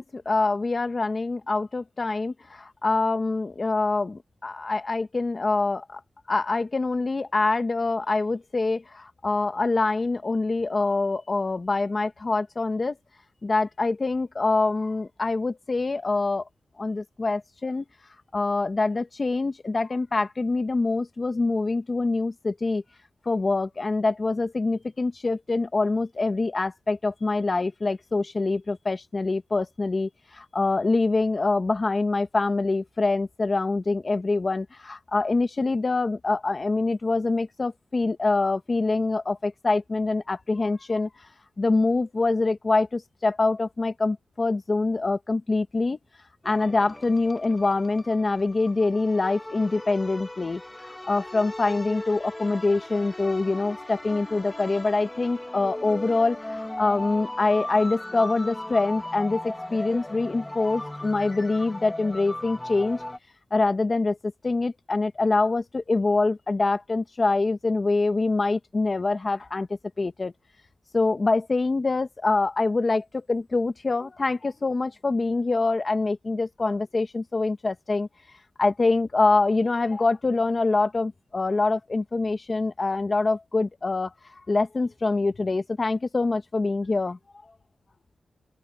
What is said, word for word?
uh, we are running out of time, um, uh, I, I can uh, I, I can only add, uh, I would say, uh, a line only, uh, uh, by my thoughts on this. That I think, um, I would say, uh, on this question, uh, that the change that impacted me the most was moving to a new city for work, and that was a significant shift in almost every aspect of my life, like socially, professionally, personally. Uh, leaving uh, behind my family, friends, surrounding everyone. Uh, initially, the uh, I mean, it was a mix of feel uh, feeling of excitement and apprehension. The move was required to step out of my comfort zone uh, completely and adapt to new environment and navigate daily life independently, uh, from finding to accommodation to, you know, stepping into the career. But I think, uh, overall, um, I, I discovered the strength, and this experience reinforced my belief that embracing change rather than resisting it, and it allow us to evolve, adapt, and thrive in a way we might never have anticipated. So, by saying this, uh, I would like to conclude here. Thank you so much for being here and making this conversation so interesting. I think, uh, you know, I've got to learn a lot of a lot of information and a lot of good uh, lessons from you today. So, thank you so much for being here.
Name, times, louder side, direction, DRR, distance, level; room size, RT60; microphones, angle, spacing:
voice 1, 0.0-6.0 6.3-12.9 13.4-16.5 16.8-17.8 18.3-22.8 23.2-41.1 41.6-46.0 46.4-63.0 63.5-69.7 70.0-70.3 70.9-78.1 78.6-84.1 84.5-87.2, left 3 dB, 30° left, 1.2 m, -25 dB
sound 1, 46.4-63.2, left 1 dB, 10° left, 1.5 m, -38 dB
open air
wide cardioid pair, 170°, 0 cm